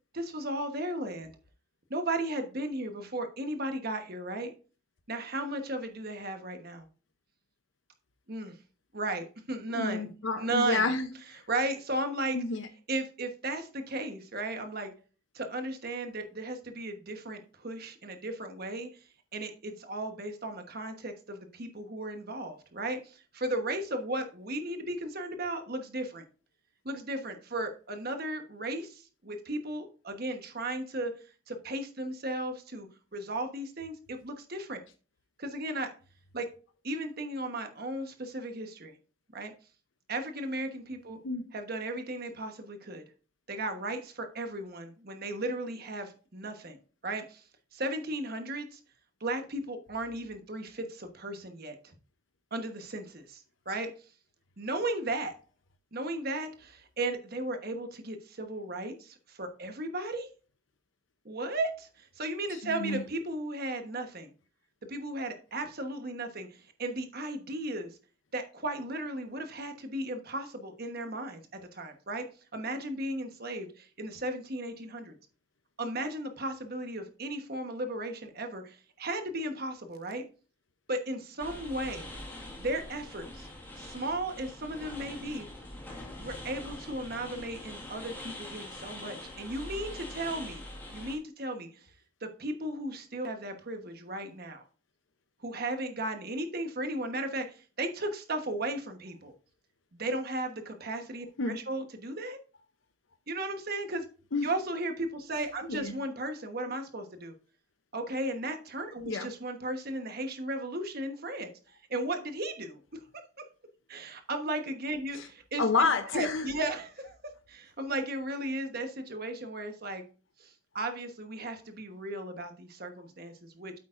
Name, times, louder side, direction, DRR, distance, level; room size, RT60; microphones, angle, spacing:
voice 1, 0.1-1.3 1.9-4.5 5.1-6.9 8.3-8.5 8.9-10.1 10.4-10.8 11.5-12.4 12.9-14.9 15.3-18.9 19.3-26.2 26.8-31.1 31.5-34.8 35.4-35.9 36.3-36.5 36.8-39.0 39.3-39.5 40.1-41.2 41.5-43.0 43.5-47.4 47.7-48.8 49.2-51.7 52.5-53.9 54.6-55.3 55.9-60.3 61.2-64.3 64.9-67.9 68.3-71.4 71.7-72.2 72.5-75.2 75.8-80.2 80.9-82.1 82.6-83.5 83.8-85.5 86.2-90.6 90.9-91.8 92.2-94.6 95.4-99.3 99.9-102.4 103.3-104.0 104.4-107.3 107.9-111.5 111.9-112.8 113.9-115.6 116.1-117.2 117.5-120.0 120.4-123.7, right 1 dB, 45° right, 6 dB, 1.2 m, -35 dB
voice 2, 9.7-11.4 12.3-12.7 41.2-41.5 62.5-63.0 101.4-101.6 104.3-104.5 105.7-106.0 109.1-109.3 115.1-115.3 115.6-116.5, left 3 dB, 60° left, 7 dB, 0.7 m, -30 dB
sound 1, 81.4-91.2, left 1 dB, 10° left, 1.8 m, -44 dB
8.7 x 8.2 x 2.6 m, 0.37 s
head